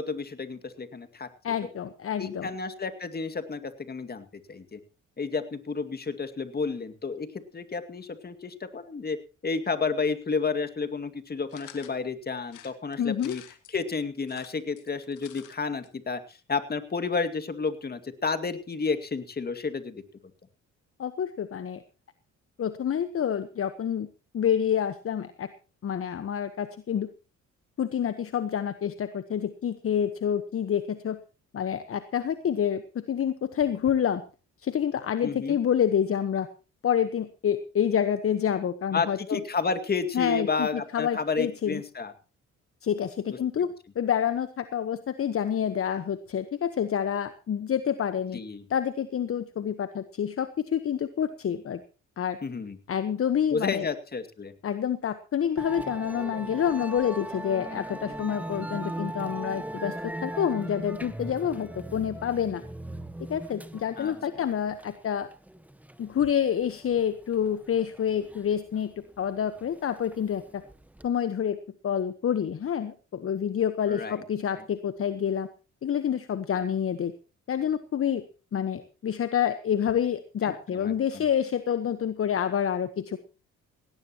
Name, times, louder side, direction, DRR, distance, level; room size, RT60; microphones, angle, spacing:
voice 1, 0.0-1.3 2.2-4.8 5.2-7.3 7.5-9.2 9.4-13.4 13.7-20.0 35.2-35.6 38.9-42.1 43.3-43.4 48.3-48.6 52.4-52.8 53.5-54.5 64.0-64.1 73.9-74.2 74.5-74.6 80.4-81.2, left 4 dB, 30° left, 10 dB, 2.2 m, -31 dB
voice 2, 1.4-2.5 13.0-13.4 21.0-21.8 22.6-24.1 24.3-25.5 25.8-27.1 27.8-31.2 31.5-34.2 34.6-36.5 36.8-39.4 40.1-41.8 42.8-43.7 43.9-48.4 48.7-51.8 52.2-52.4 52.9-53.9 54.6-62.6 63.3-65.3 66.0-68.9 69.2-70.6 71.0-71.6 71.8-75.5 75.8-77.1 77.5-78.2 78.5-83.2, left 8 dB, 45° left, 12 dB, 1.1 m, -28 dB
sound 1, 11.5-12.0 12.5-13.7 14.2-15.5 15.8-15.9 16.1-16.2, left 12 dB, 90° left, 2.1 m, -49 dB
Musical instrument, 55.6-71.1, right 1 dB, 5° right, 1.2 m, -39 dB
18.0 x 17.5 x 3.0 m, 0.33 s
cardioid pair, 90°, 30 cm